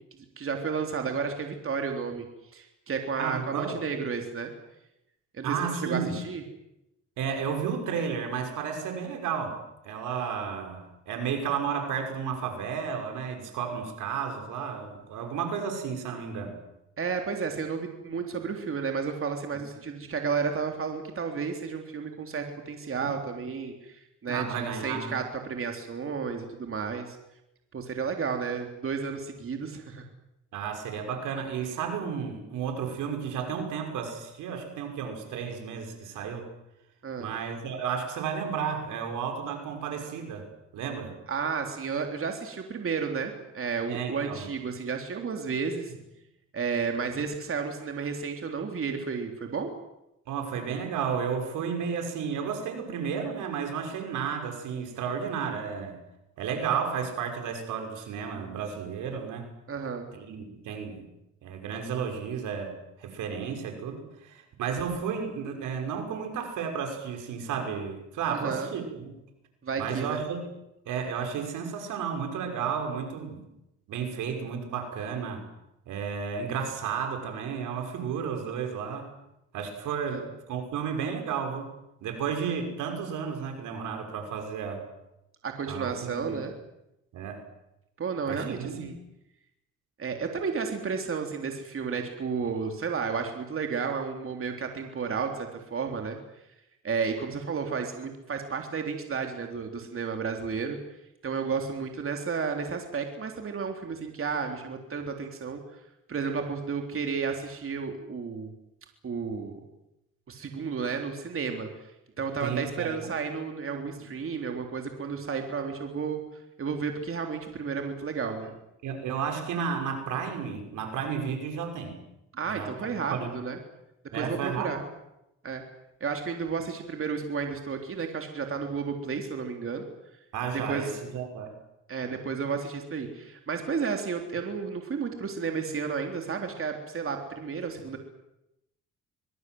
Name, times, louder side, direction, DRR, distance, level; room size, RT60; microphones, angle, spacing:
voice 1, 0.4-2.3 2.5-4.5 5.3-6.4 17.0-27.2 27.7-30.0 37.0-37.3 41.3-45.9 46.5-49.7 59.7-60.1 68.3-68.7 69.6-70.2 80.1-80.2 85.4-86.5 88.0-89.0 90.0-96.2 96.8-100.8 101.2-105.6 106.1-108.5 109.0-109.6 110.3-111.7 112.2-116.2 116.6-118.5 122.3-123.6 124.1-124.8 125.4-125.6 126.0-129.8 130.7-130.9 131.9-138.0, right 5 dB, 45° right, 4 dB, 3.7 m, -32 dB
voice 2, 3.2-3.8 5.4-6.2 7.2-16.6 23.0-23.1 24.3-25.1 30.5-36.5 37.2-41.1 43.9-44.5 50.3-56.0 56.4-59.5 60.1-61.0 61.4-69.1 69.8-70.4 70.9-73.4 73.9-75.5 75.9-79.1 79.5-81.7 82.0-84.8 85.7-86.4 87.1-87.4 88.3-89.0 112.4-113.1 114.0-114.1 118.8-122.0 122.5-123.3 124.1-124.7 130.3-131.5, right 7 dB, 85° right, 4 dB, 6.0 m, -32 dB
25.0 x 22.0 x 8.0 m, 0.86 s
cardioid pair, 90°, 30 cm